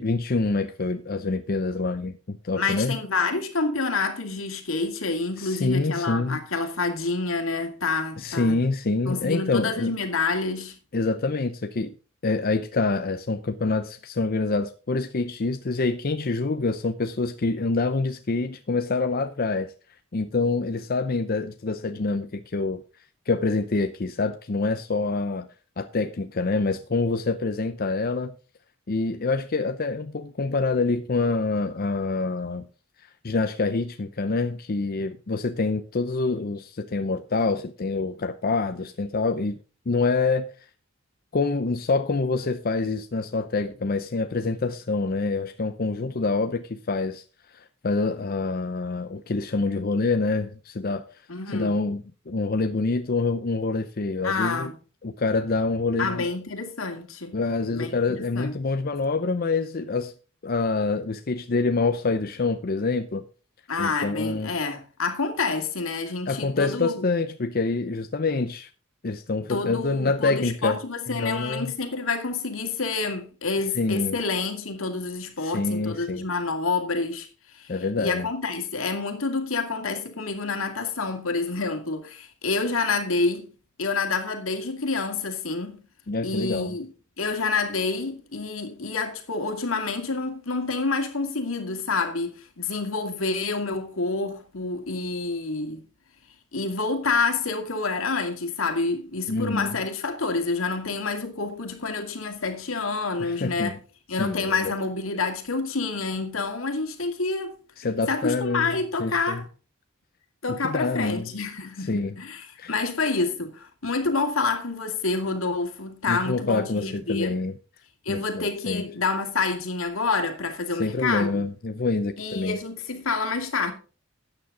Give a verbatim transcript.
vinte e um, né, que foi as Olimpíadas lá em em Tóquio, Mas né? tem vários campeonatos de skate aí, inclusive Sim, aquela, sim, aquela fadinha, né? Tá, tá sim, sim. É, conseguindo então, todas as medalhas. exatamente. Só que é, aí que tá, é, são campeonatos que são organizados por skatistas, e aí quem te julga são pessoas que andavam de skate e começaram lá atrás. Então, eles sabem da- de toda essa dinâmica que eu, que eu apresentei aqui, sabe? Que não é só a, a técnica, né? Mas como você apresenta ela. E eu acho que é até um pouco comparado ali com a, a ginástica rítmica, né? Que você tem todos os, você tem o mortal, você tem o carpado, você tem tal, e não é como, só como você faz isso na sua técnica, mas sim a apresentação, né? Eu acho que é um conjunto da obra que faz, faz a- a- o que eles chamam de rolê, né? Você dá, você dá Uhum. um, um rolê bonito ou um rolê feio. Às vezes Ah, o cara dá um rolê ah, bem interessante. às vezes o Bem cara é muito bom de interessante. manobra, mas as- a- o skate dele mal sai do chão, por exemplo. Ah, é bem, Então, é, acontece, né? A gente, acontece todo, bastante, porque aí, justamente, eles estão focando na todo, todo esporte técnica e você, né, não nem na. sempre vai conseguir ser ex- Sim, excelente em todos os esportes, em sim, todas as sim. manobras. É E verdade. acontece, é muito do que acontece comigo na natação, por exemplo. Eu já nadei, eu nadava desde criança, assim, Ah, que legal. e eu já nadei e, e ah, tipo, ultimamente eu não, não tenho mais conseguido, sabe, desenvolver o meu corpo e, e voltar a ser o que eu era antes, sabe? Isso por uma Uhum. série de fatores. Eu já não tenho mais o corpo de quando eu tinha sete anos, né? Eu não Sim, é tenho mais a verdade. mobilidade que eu tinha. Então a gente tem que Se se adaptar, acostumar né? e A gente tem tocar, o que tocar pra dá, né? frente. Sim. Mas foi isso. Muito bom falar com você, Rodolfo, tá? Muito bom Muito bom falar com te você rever. também. Eu Muito vou bom, ter que sempre. dar uma saidinha agora para fazer o Sem mercado problema. Eu vou indo aqui e a também. gente se fala mais tarde.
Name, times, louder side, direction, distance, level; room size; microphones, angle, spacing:
voice 1, 0.0-3.0 5.4-6.4 8.2-9.9 10.9-11.9 12.2-19.7 20.1-22.8 23.3-25.5 25.8-28.3 28.9-32.6 33.0-39.6 39.9-40.5 41.3-51.2 51.5-54.7 55.0-56.3 57.3-60.1 60.4-63.3 63.8-64.5 66.3-68.7 69.0-70.8 71.1-71.7 73.8-74.2 75.4-76.3 77.7-78.3 86.1-86.8 99.3-99.8 103.2-103.8 104.2-104.7 107.8-109.4 110.5-111.3 111.8-112.2 112.6-112.7 116.1-117.5 118.1-118.8 120.7-122.6, left 3 dB, 45° left, 0.6 m, -26 dB
voice 2, 2.6-8.6 9.1-10.7 51.3-51.8 54.2-54.8 56.0-57.4 57.7-58.0 58.3-58.6 63.7-67.0 69.5-77.3 77.5-83.5 83.8-85.8 86.2-86.9 87.2-95.8 96.5-103.8 104.1-107.6 108.1-109.4 110.4-117.4 118.1-121.4 122.2-123.7, left 3 dB, 80° left, 2.3 m, -28 dB
13.0 x 9.0 x 3.8 m
head